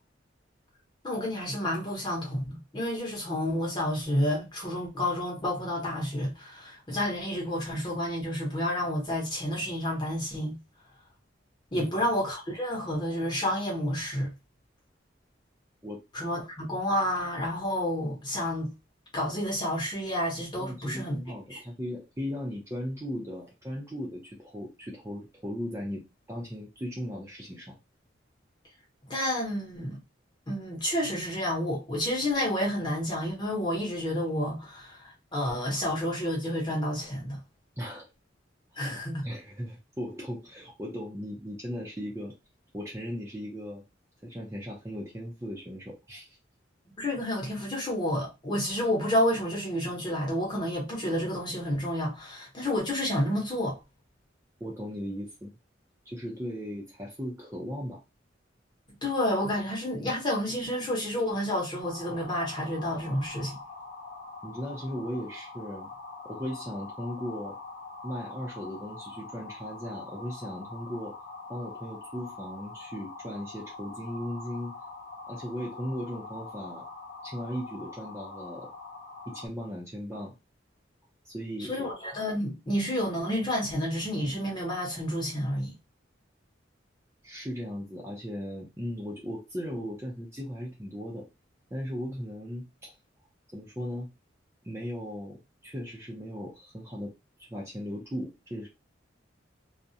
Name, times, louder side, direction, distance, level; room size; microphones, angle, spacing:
voice 1, 1.0-10.6 11.7-14.3 16.1-18.7 19.1-21.2 21.5-21.6 29.1-30.0 30.5-37.4 38.8-39.2 47.0-53.8 58.9-63.6 81.6-85.7, left 1 dB, 25° left, 0.9 m, -30 dB
voice 2, 11.8-12.1 15.8-16.0 20.6-27.8 37.8-38.1 38.7-42.3 42.7-43.8 44.2-46.4 54.6-55.5 56.1-58.0 64.4-65.9 66.2-67.6 68.0-71.1 71.5-74.7 75.3-76.9 77.2-78.7 79.3-80.4 81.2-81.9 87.2-91.3 91.7-92.9 93.5-94.1 94.6-97.1 97.4-98.7, equal, 15° right, 0.4 m, -37 dB
sound 1, 61.8-79.5, left 3 dB, 50° left, 0.8 m, -44 dB
2.3 x 2.0 x 2.7 m
head